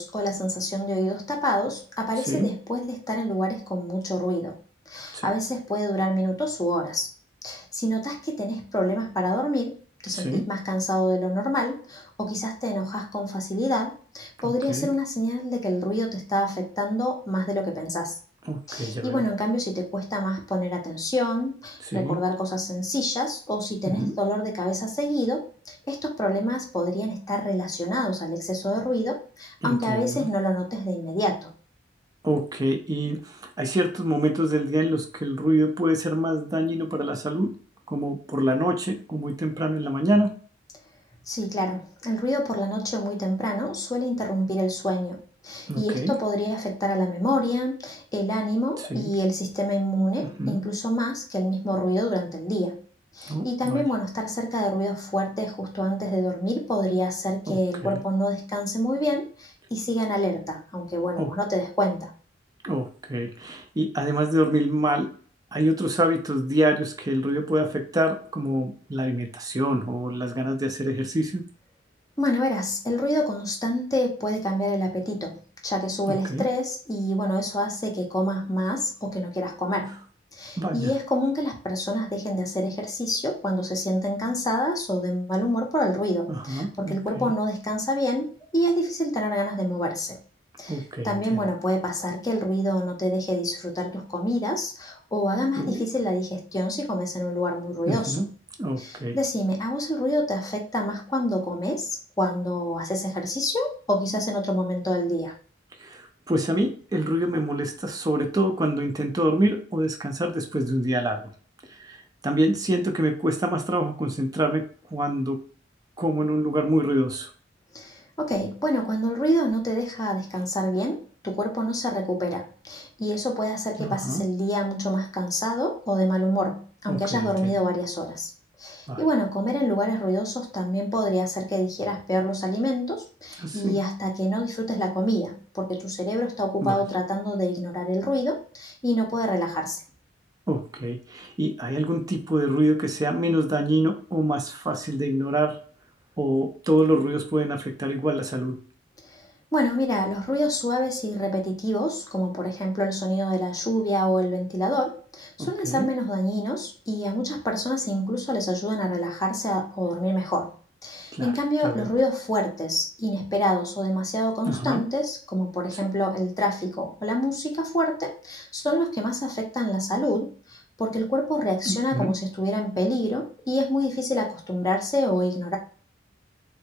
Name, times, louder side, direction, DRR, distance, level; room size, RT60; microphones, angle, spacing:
voice 1, 0.0-4.6 4.9-7.1 7.4-9.7 10.0-18.1 18.7-31.5 41.3-52.8 53.1-62.1 72.2-80.0 80.3-90.2 90.6-98.2 98.8-105.3 117.7-128.3 128.6-139.8 149.1-149.2 149.5-160.5 160.8-175.6, equal, 20° left, 2 dB, 0.6 m, -27 dB
voice 2, 10.1-10.5 14.4-14.9 18.5-19.2 21.9-22.2 23.8-24.1 29.6-30.1 32.2-37.5 37.9-40.3 45.7-46.1 48.9-49.1 50.4-50.6 53.3-53.8 57.5-58.0 61.2-61.3 62.6-65.1 65.5-71.4 76.1-76.4 80.6-80.9 86.3-87.3 90.7-91.4 95.6-95.8 97.9-98.3 98.6-99.2 105.8-111.3 111.7-114.6 114.9-115.4 116.0-117.3 123.8-124.2 126.9-127.5 128.9-129.0 133.4-133.8 136.6-136.8 140.5-145.6 146.2-148.6 155.4-155.9 161.1-161.3 161.6-161.9 164.5-164.8 171.7-172.1, right 1 dB, 20° right, 5 dB, 0.5 m, -26 dB
3.8 x 2.2 x 2.8 m, 0.42 s
head